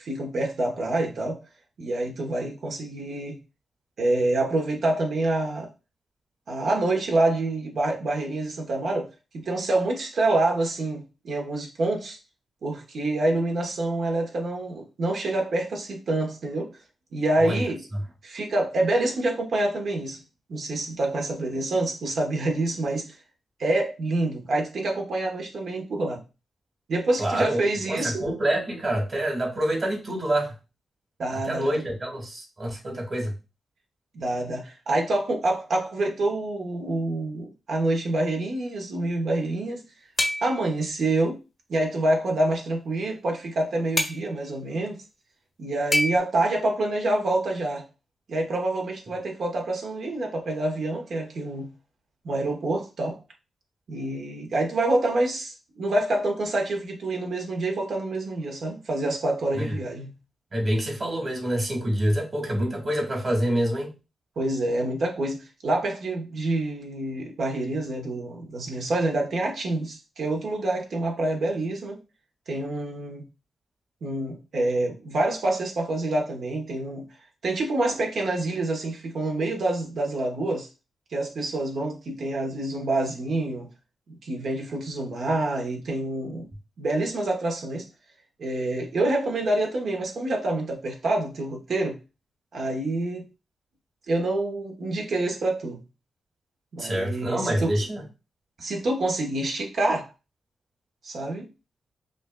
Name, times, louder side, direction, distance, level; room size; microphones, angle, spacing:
voice 1, 0.0-1.4 1.8-3.4 4.0-5.7 6.5-9.1 9.3-12.2 12.6-16.7 17.1-17.9 18.2-20.2 20.5-23.2 23.6-26.2 26.9-28.2 31.2-31.8 34.1-39.8 40.4-41.4 41.7-45.0 45.6-47.8 48.3-51.7 52.2-53.2 53.9-60.1 64.4-72.0 72.5-73.2 74.0-77.1 77.4-80.7 81.1-83.7 84.1-86.5 86.8-87.9 88.4-92.0 92.5-93.2 94.1-95.8 96.7-97.8 98.6-100.1 101.0-101.5, right 2 dB, 70° right, 1.1 m, -27 dB
voice 2, 27.2-30.5 31.5-33.3 59.6-59.7 60.5-63.9 96.8-98.0, right 1 dB, 45° right, 1.8 m, -26 dB
sound 1, 40.2-40.7 44.0-44.2 45.9-46.2, left 1 dB, 30° left, 0.9 m, -25 dB
5.0 x 2.5 x 2.3 m
cardioid pair, 65°, 0 cm